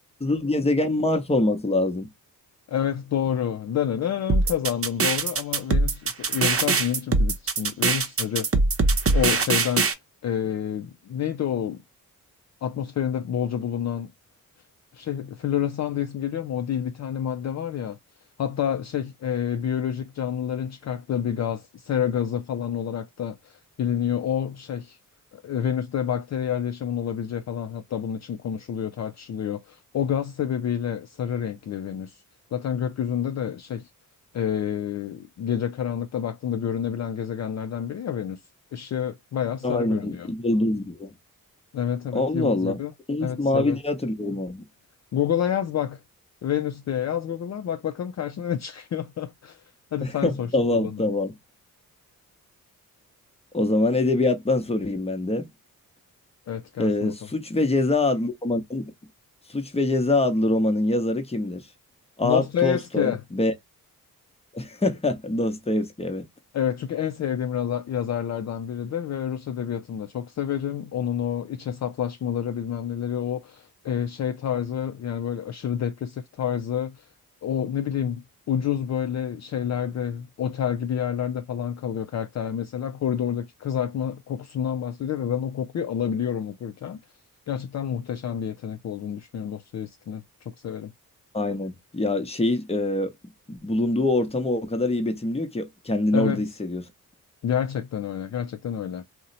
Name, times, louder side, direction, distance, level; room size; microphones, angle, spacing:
voice 1, 0.2-2.1 39.6-41.1 42.1-42.8 43.1-44.6 50.0-51.3 53.5-55.5 56.8-58.9 59.5-61.6 62.2-63.5 64.5-66.3 91.3-93.1 93.5-96.8, left 2 dB, 15° left, 0.8 m, -24 dB
voice 2, 2.7-8.5 9.1-9.9 10.2-11.8 12.6-14.1 14.9-18.0 18.4-25.0 25.3-32.2 32.5-33.9 34.3-38.4 38.7-40.3 41.7-42.9 43.2-43.8 45.1-46.0 46.4-49.6 49.9-51.1 56.5-57.1 62.2-63.2 66.5-77.1 77.4-87.0 87.5-90.2 90.6-90.9 96.1-96.4 97.4-99.0, left 9 dB, 50° left, 0.4 m, -28 dB
sound 1, 4.3-9.9, right 3 dB, 40° right, 0.7 m, -22 dB
2.7 x 2.1 x 3.9 m
cardioid pair, 60°, 37 cm